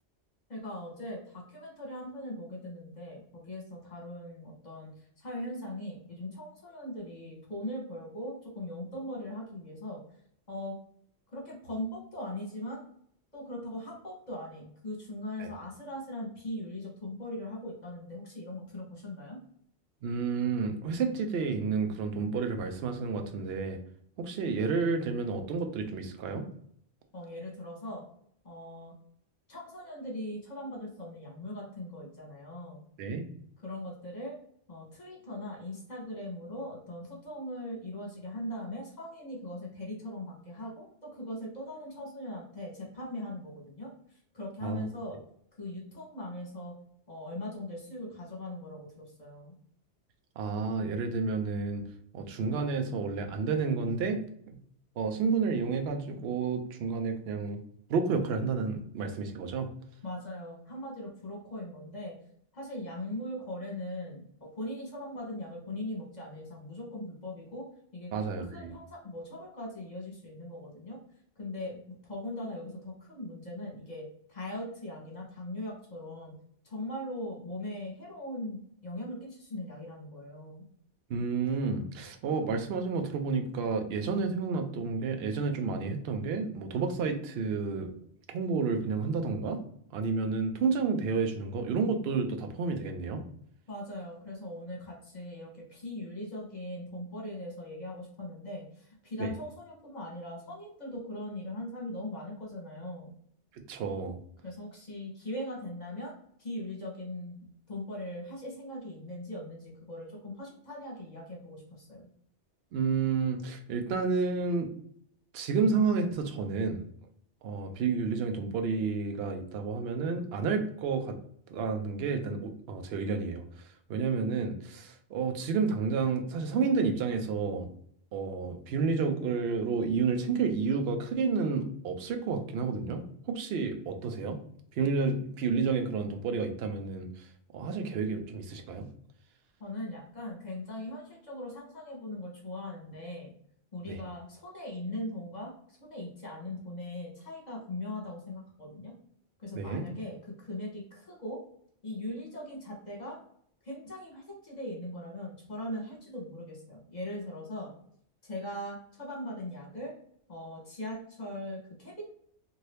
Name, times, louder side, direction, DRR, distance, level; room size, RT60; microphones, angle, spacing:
voice 1, 0.5-4.9 5.2-10.0 10.5-10.8 11.3-12.8 13.3-19.4 27.1-28.0 28.4-28.9 29.5-32.8 33.6-34.4 34.7-43.9 44.3-45.2 45.6-46.8 47.1-49.5 60.0-62.2 62.5-67.7 67.9-68.1 68.4-71.0 71.4-76.3 76.6-80.6 93.7-103.1 104.4-106.1 106.4-112.1 139.6-143.3 143.7-148.9 149.4-151.4 151.8-153.2 153.6-157.7 158.2-159.9 160.3-162.0, left 1 dB, 40° left, -2 dB, 1.1 m, -40 dB
voice 2, 20.0-23.8 24.2-26.5 33.0-33.3 44.6-44.9 50.4-51.8 52.1-54.6 55.0-57.6 57.9-59.7 68.1-68.7 81.1-87.9 88.3-89.6 89.9-93.2 99.2-99.3 103.5-104.2 112.7-114.7 115.3-116.8 117.4-121.2 121.5-123.4 123.9-127.7 128.1-133.0 133.3-134.4 134.8-137.3 137.5-138.9 143.9-144.0 149.5-149.9, right 4 dB, 70° right, 5 dB, 0.8 m, -30 dB
2.7 x 2.6 x 3.2 m, 0.65 s
omnidirectional pair, 1.2 m